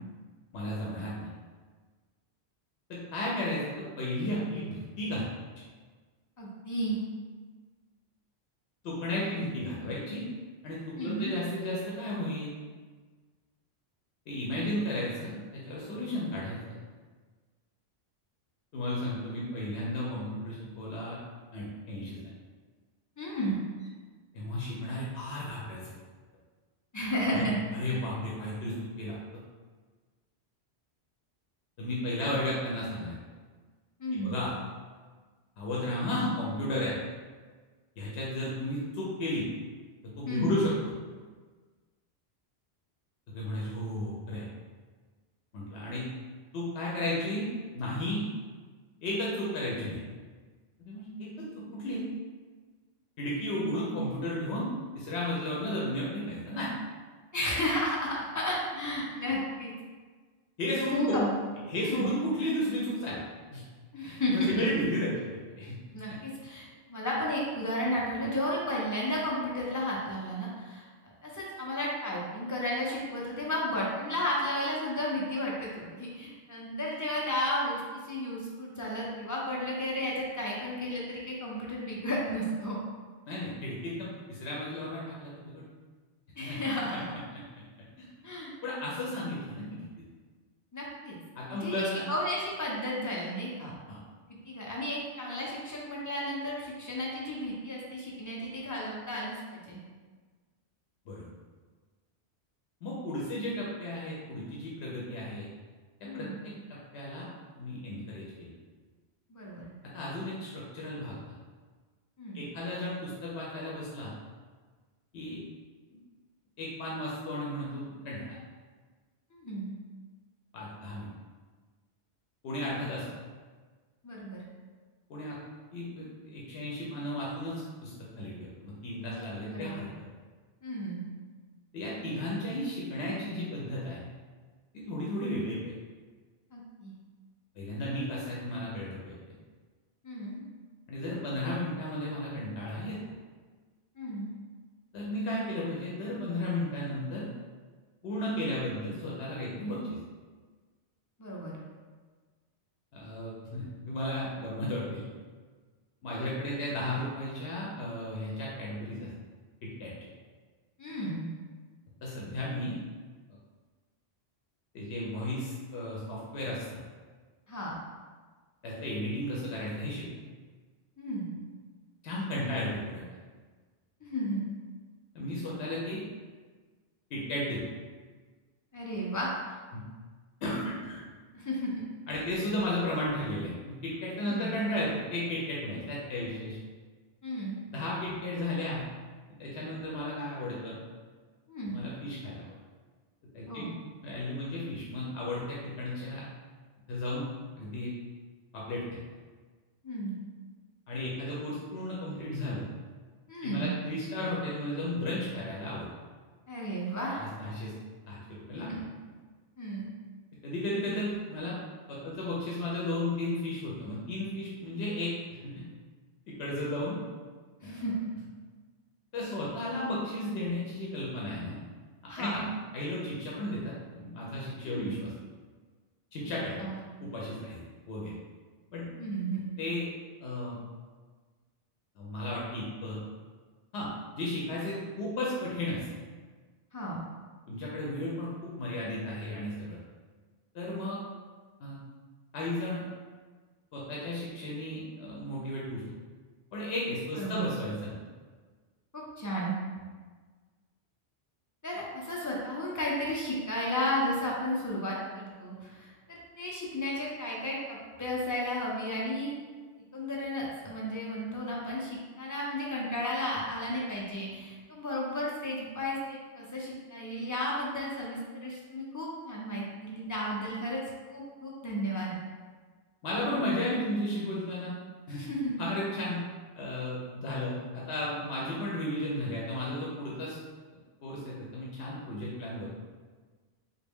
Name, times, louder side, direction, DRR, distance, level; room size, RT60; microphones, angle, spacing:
voice 1, 0.5-1.3 2.9-5.3 8.8-10.2 10.6-12.5 14.3-16.6 18.7-21.2 21.5-22.2 24.3-25.9 27.3-27.4 27.7-29.4 31.8-33.2 34.1-34.5 35.6-37.0 38.0-39.4 40.2-40.7 43.3-44.4 45.5-46.1 46.5-47.5 47.7-48.2 49.0-50.0 50.8-51.5 51.7-52.0 53.2-56.8 60.6-61.1 61.7-63.2 63.5-63.6 64.0-65.8 66.1-66.2 83.3-85.7 86.4-86.6 86.9-87.0 88.0-88.1 88.6-89.8 91.4-92.1 93.9-94.0 101.1-101.3 102.8-105.5 106.0-106.3 106.9-107.3 107.6-108.5 109.9-111.1 112.3-114.1 115.1-115.4 116.6-118.4 120.5-121.1 122.4-123.1 125.1-125.4 125.7-127.5 127.8-129.9 131.7-134.0 134.7-135.7 137.6-139.1 140.9-143.0 144.9-147.3 148.0-150.0 152.9-155.1 156.0-159.1 159.6-159.9 162.0-162.8 164.7-166.6 168.6-170.1 172.0-173.1 175.1-176.0 177.1-177.6 179.7-179.8 180.4-181.0 182.1-186.6 187.7-188.8 189.4-190.8 191.7-192.5 193.3-193.7 194.0-196.2 196.9-197.9 198.5-198.8 200.9-202.6 203.4-205.9 207.2-207.7 208.1-208.7 210.4-211.6 211.9-215.1 215.4-215.6 216.3-217.0 217.6-217.8 219.1-221.6 222.2-222.4 222.7-225.1 226.1-226.6 227.0-227.6 227.9-228.1 228.7-228.9 229.6-229.9 230.2-230.6 232.0-233.0 233.7-233.9 234.2-235.9 237.5-239.8 240.5-241.0 241.6-241.8 242.3-242.8 243.7-245.8 246.5-247.9 273.0-274.7 275.1-275.2 275.6-276.2 276.6-280.4 281.0-282.7, left 1 dB, 80° left, -5 dB, 0.9 m, -34 dB
voice 2, 6.4-7.0 11.0-11.3 23.2-23.9 26.9-28.0 34.0-34.4 40.2-40.7 57.3-59.7 60.8-61.3 61.8-62.1 63.9-64.6 65.9-70.9 71.2-82.8 86.4-87.1 88.2-88.5 90.7-91.2 91.5-93.8 94.3-99.8 106.0-106.4 109.3-109.7 112.2-112.4 119.3-119.7 124.0-124.4 129.1-129.8 130.6-131.1 136.5-137.0 140.0-140.4 144.0-144.3 151.2-151.5 160.8-161.2 167.5-167.7 171.0-171.3 174.0-174.5 178.7-179.6 181.3-181.8 184.3-184.5 187.2-187.6 191.5-191.8 193.5-193.7 199.8-200.2 203.3-203.8 206.5-207.2 208.5-208.8 209.6-209.9 217.6-218.1 222.1-222.4 224.6-224.9 226.6-226.8 229.0-229.4 236.7-237.0 247.1-247.4 248.9-249.5 251.6-259.3 259.9-270.8 271.1-272.1 275.1-275.6, equal, 25° left, -4 dB, 0.4 m, -33 dB
3.3 x 2.2 x 3.5 m, 1.4 s
omnidirectional pair, 1.1 m